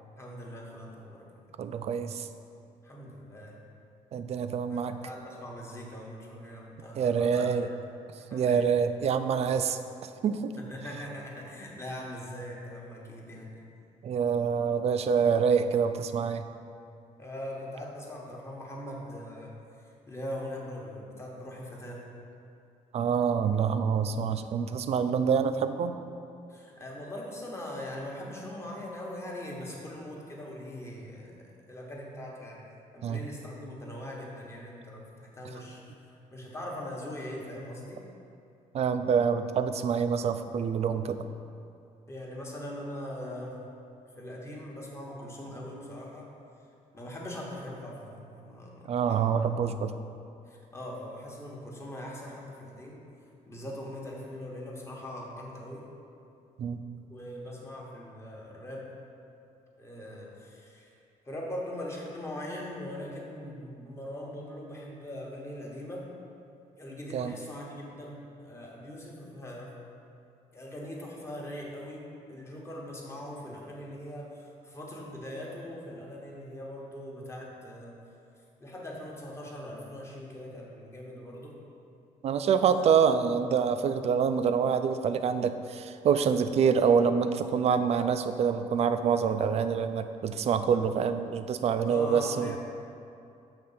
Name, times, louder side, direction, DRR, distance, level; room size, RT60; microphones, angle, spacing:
voice 1, 0.2-1.3 2.8-3.6 4.7-7.8 8.2-8.7 9.7-9.8 10.6-13.5 17.2-19.5 20.1-22.1 24.1-24.3 26.5-32.6 32.9-35.8 36.3-38.0 42.1-43.6 44.2-46.3 46.9-49.4 50.5-53.0 53.5-55.9 57.1-58.9 59.8-60.9 61.2-66.1 66.8-69.8 70.5-78.0 78.6-81.6 82.6-83.3 91.8-92.6, left 1 dB, 20° left, -3 dB, 1.1 m, -41 dB
voice 2, 1.6-2.3 4.1-4.9 7.0-7.7 8.3-10.5 14.0-16.4 22.9-26.0 33.0-33.2 38.7-41.2 48.9-49.9 56.6-56.8 67.1-67.3 82.2-92.6, right 6 dB, 50° right, 9 dB, 0.4 m, -26 dB
6.8 x 3.2 x 5.5 m, 2.6 s
cardioid pair, 110°, 14 cm